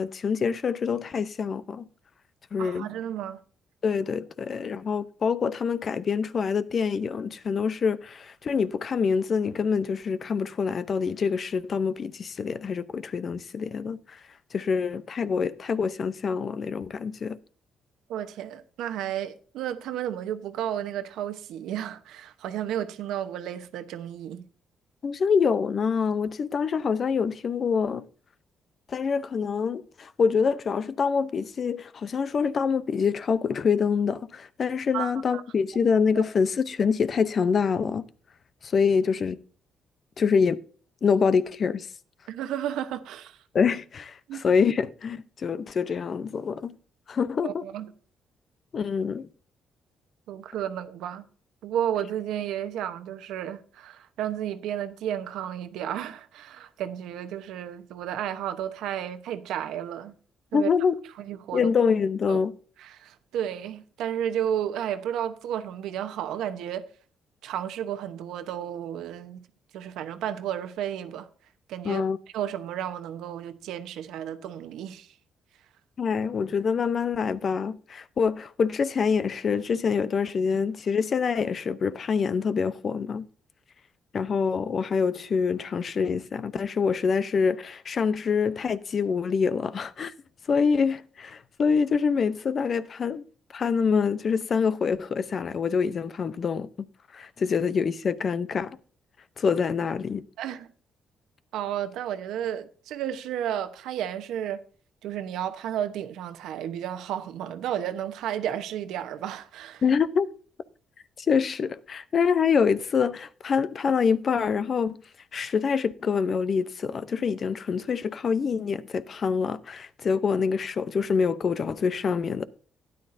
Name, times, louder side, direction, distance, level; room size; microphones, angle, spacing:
voice 1, 0.0-1.8 2.5-2.9 3.8-14.2 14.5-17.4 25.0-28.1 28.9-38.0 38.6-39.4 40.2-40.6 41.0-41.9 43.5-46.8 47.1-47.6 48.7-49.3 60.5-61.0 61.5-62.5 71.8-72.2 76.0-83.2 84.1-90.1 90.5-93.2 93.5-96.9 97.1-98.8 99.4-100.2 109.8-110.3 111.2-115.0 115.3-122.4, left 6 dB, 50° left, 0.6 m, -26 dB
voice 2, 2.6-3.4 18.1-24.4 34.9-35.4 36.2-36.3 42.3-43.4 44.3-44.4 47.4-47.9 50.3-51.2 51.6-60.1 60.5-60.7 61.2-61.7 62.3-62.4 62.8-66.9 67.4-69.4 69.7-71.3 71.7-72.0 72.3-75.1 100.4-100.7 101.5-104.6 105.0-109.8, right 10 dB, 85° right, 0.9 m, -32 dB
12.5 x 10.0 x 2.6 m
cardioid pair, 90°, 0 cm